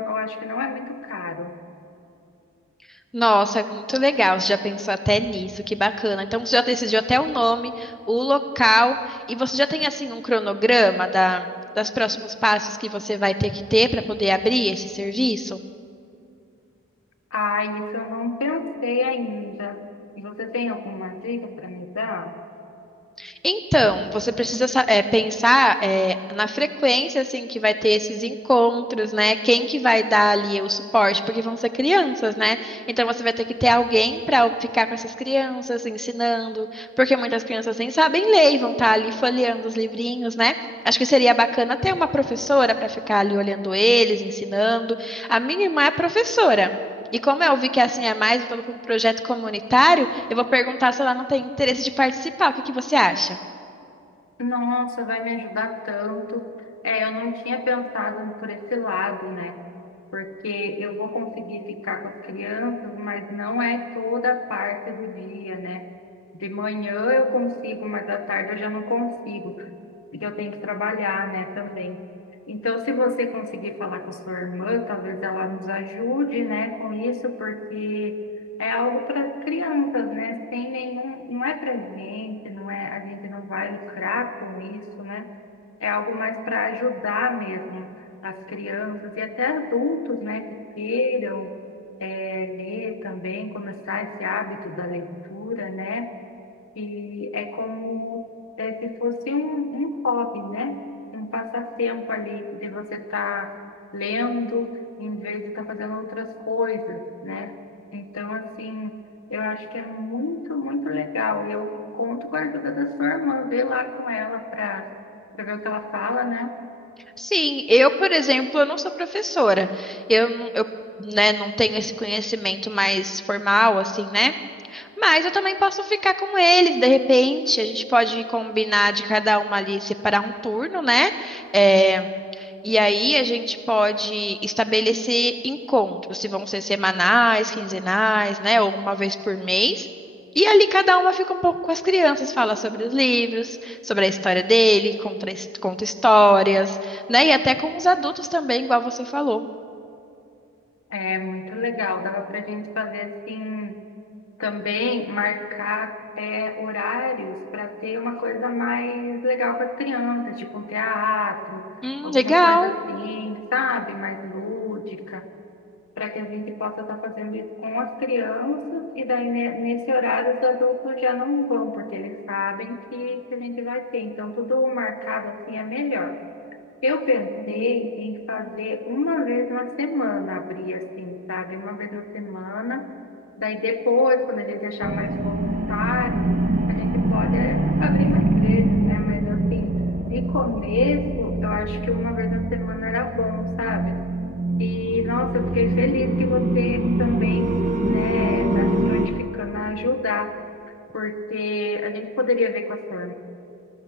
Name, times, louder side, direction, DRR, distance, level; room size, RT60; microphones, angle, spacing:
voice 1, 0.0-1.5 17.3-19.8 20.2-22.4 54.4-56.5 56.8-59.6 60.1-65.8 66.3-69.7 70.1-72.0 72.5-78.2 78.6-85.3 85.8-87.9 88.2-91.5 92.0-96.1 96.8-98.2 98.6-100.8 101.1-103.5 103.9-107.5 107.9-108.9 109.3-114.9 115.4-116.5 150.9-153.8 154.4-161.7 162.0-165.2 166.0-176.2 176.8-182.9 183.4-186.3 186.7-189.8 190.0-194.0 194.6-197.6 197.8-200.3 200.9-203.1, left 3 dB, 70° left, 8 dB, 1.0 m, -27 dB
voice 2, 3.1-11.5 11.8-15.6 23.2-40.5 40.8-46.7 47.1-53.4 117.2-120.6 121.0-124.3 124.7-132.1 132.4-139.9 140.4-149.4 161.8-162.7, equal, ahead, 9 dB, 0.5 m, -20 dB
sound 1, 184.8-199.1, right 1 dB, 35° right, 1.2 m, -23 dB
29.0 x 14.0 x 6.9 m, 2.7 s
head